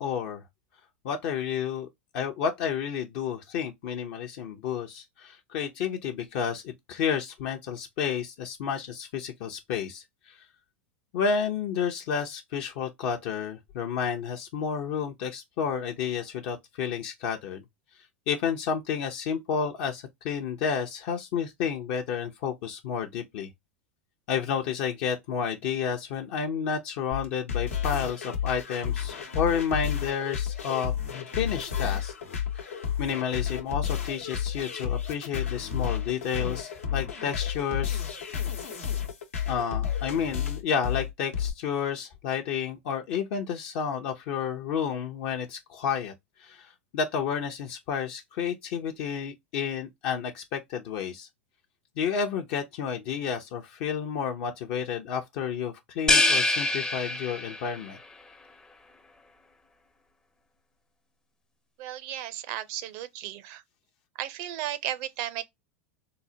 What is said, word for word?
Or what I really do, I, what I really do think minimalism boosts creativity because it clears mental space as much as physical space. When there's less visual clutter, your mind has more room to explore ideas without feeling scattered. Even something as simple as a clean desk helps me think better and focus more deeply. I've noticed I get more ideas when I'm not surrounded by piles of items or reminders of unfinished tasks. Minimalism also teaches you to appreciate the small details like textures, uh, I mean, yeah, like textures, lighting, or even the sound of your room when it's quiet. That awareness inspires creativity in unexpected ways. Do you ever get new ideas or feel more motivated after you've cleaned or simplified your environment? Well, yes, absolutely. I feel like every time I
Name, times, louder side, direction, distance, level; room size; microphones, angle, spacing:
voice 1, 0.0-0.4 1.0-1.9 2.1-10.4 11.1-17.6 18.3-23.5 24.3-32.1 33.0-38.2 39.5-51.3 52.0-58.0, left 7 dB, 60° left, 0.5 m, -31 dB
sound 1, 27.1-41.5, left 8 dB, 90° left, 0.9 m, -31 dB
sound 2, 56.1-57.8, left 2 dB, 10° left, 0.5 m, -24 dB
voice 2, 61.8-63.6 64.2-65.4, right 12 dB, 55° right, 0.5 m, -34 dB
3.8 x 2.0 x 2.7 m
hypercardioid pair, 105°, 7 cm